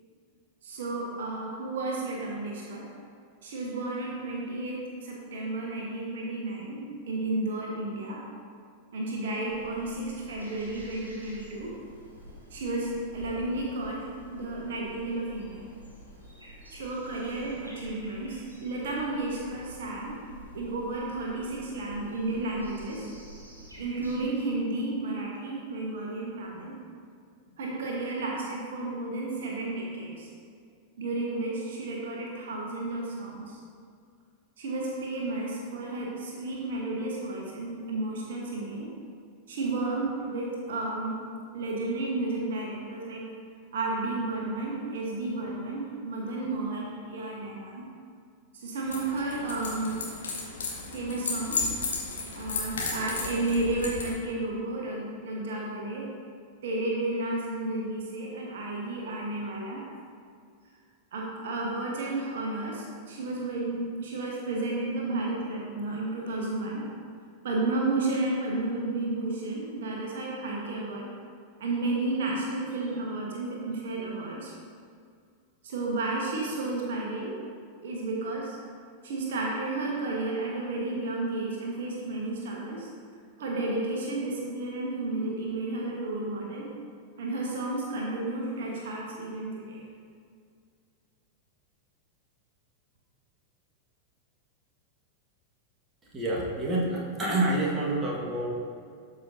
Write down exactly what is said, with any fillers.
So, uh, who was Sweta Mangeshkar? She was born on twenty-eighth September nineteen twenty-nine in Indore, India, and she died on sixth February twenty twenty-two. She was lovingly called the Nightingale of India. So, career achievements. Lata Mangeshkar sang in over thirty-six lang- Indian languages, including Hindi, Marathi, Bengali, and Tamil. Her career lasted for more than seven decades, during which she recorded thousands of songs. She was famous for her sweet, melodious voice and emotional singing. She worked with um, legendary music directors like R D. Burman, S D. Burman, Madan Mohan, A R. Rahman. So, some of her um, famous songs uh, are "ए मेरे वतन के लोगों", "रग लग जा गले", "तेरे बिना जिंदगी से", and "आएगी आने वाला". Uh, awards and honors. She was win- she was presented the Bharat Ratna in two thousand one, Padma Bhushan and Padma Vibhushan, Dadasaheb Phalke Award, and many national film awards and Filmfare awards. So, why she is so inspiring is because she started her career at a very young age and faced many struggles. Her dedication, discipline, and humility made her a role model, and her songs continue to touch hearts even today. Yeah, even I just want to talk about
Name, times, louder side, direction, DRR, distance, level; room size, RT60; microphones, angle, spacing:
voice 1, 0.6-2.9 3.4-8.3 8.9-11.7 12.5-15.6 16.7-20.2 20.5-23.1 23.8-26.8 27.6-30.3 31.0-33.6 34.6-38.9 39.5-41.3 41.5-43.3 43.7-47.8 48.5-50.0 50.9-51.7 52.3-56.1 56.6-59.8 61.1-66.9 67.4-71.1 71.6-74.5 75.6-77.4 77.8-78.6 79.0-82.9 83.4-86.7 87.2-89.8, right 2 dB, 60° right, -2 dB, 1.2 m, -32 dB
sound 1, 9.5-24.3, equal, 80° right, 1.6 m, -49 dB
sound 2, 48.8-54.1, left 4 dB, 70° left, 1.4 m, -34 dB
voice 2, 96.0-98.6, right 2 dB, 20° right, -4 dB, 1.5 m, -28 dB
12.5 x 5.4 x 2.7 m, 2.2 s
figure-of-eight pair, 90°, 0 cm